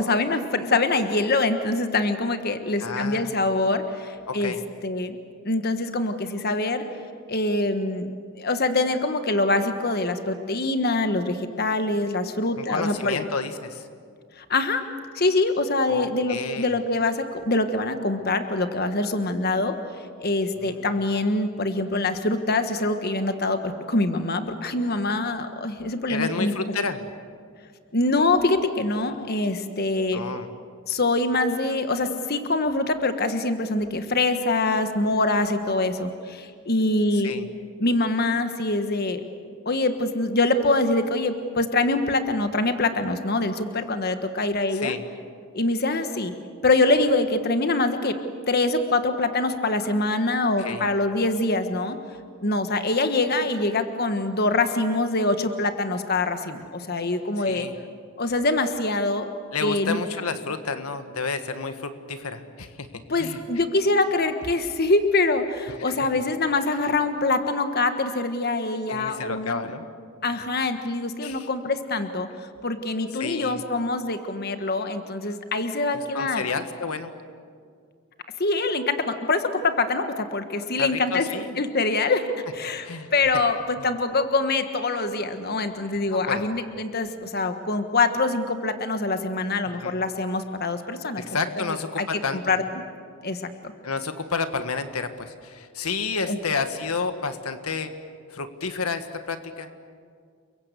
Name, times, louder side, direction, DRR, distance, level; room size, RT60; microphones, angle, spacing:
voice 1, 0.0-4.5 4.8-5.2 5.4-6.8 7.3-13.2 14.4-14.8 15.1-19.7 20.2-26.5 27.9-30.2 30.9-37.3 37.8-39.2 39.6-44.9 45.5-46.3 46.6-48.2 48.5-52.0 52.4-57.7 58.2-59.3 59.6-60.0 63.1-69.7 70.2-76.5 78.4-81.3 81.6-91.2 92.0-92.1 92.3-92.6 93.2-93.7 96.3-96.4, left 2 dB, 45° left, 8 dB, 1.5 m, -24 dB
voice 2, 2.8-3.4 4.3-4.6 12.6-13.9 15.9-16.8 20.6-20.9 26.1-27.0 30.1-30.5 37.2-37.5 44.7-45.0 50.6-50.9 57.4-57.7 59.5-62.9 63.1-63.4 65.8-66.0 68.9-69.9 71.2-71.5 73.2-73.6 75.9-77.1 80.8-81.6 82.8-83.1 83.8-83.9 86.1-86.5 89.6-90.0 91.2-92.6 93.8-97.9 98.3-99.7, left 4 dB, 85° left, 9 dB, 1.6 m, -30 dB
29.5 x 23.0 x 8.2 m, 2.1 s
head